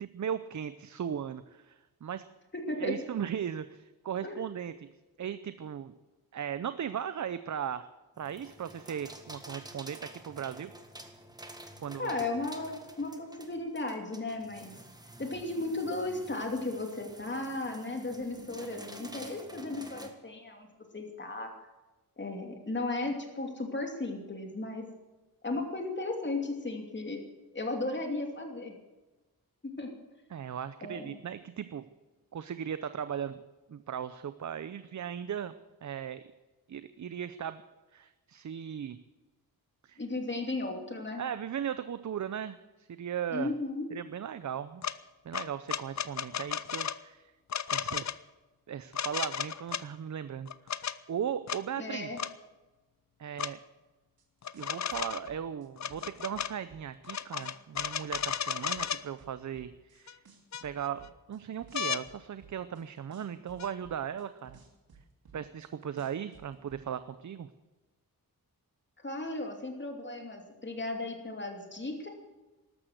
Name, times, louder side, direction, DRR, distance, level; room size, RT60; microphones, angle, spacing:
voice 1, 0.0-2.2 2.8-4.9 5.2-5.9 6.3-7.9 8.2-10.7 11.8-12.1 30.3-31.8 32.3-33.4 33.7-35.5 35.8-36.2 36.7-37.6 37.9-39.0 39.8-40.0 41.2-42.6 43.0-43.5 43.9-44.9 45.2-47.3 47.7-48.1 48.7-50.5 51.1-52.1 53.2-53.6 54.5-60.2 60.6-64.6 65.3-67.5, right 8 dB, 50° right, 12 dB, 0.6 m, -37 dB
voice 2, 2.5-2.9 4.2-4.4 11.9-14.8 15.2-20.7 20.9-21.5 22.2-24.8 25.4-27.2 27.5-28.7 29.6-29.9 30.8-31.2 40.0-41.2 43.3-43.9 51.8-52.2 69.0-72.1, left 2 dB, 30° left, 3 dB, 2.7 m, -35 dB
sound 1, 8.2-20.1, right 1 dB, 10° right, 1.6 m, -49 dB
sound 2, 44.8-45.0 45.3-47.0 47.5-48.2 48.9-49.8 50.5-51.0 51.5-51.6 52.2-52.3 53.4-53.5 54.4-55.3 55.8-56.5 57.0-59.0 60.1-60.2 60.5-61.1 61.7-62.0 63.6-63.7, left 8 dB, 50° left, 0.6 m, -34 dB
sound 3, 54.2-54.3 54.5-57.1 57.4-60.0 60.3-62.8 63.1-65.7 66.0-66.8, right 5 dB, 70° right, 2.6 m, -56 dB
13.0 x 12.5 x 7.8 m, 1.1 s
wide cardioid pair, 120°, 37 cm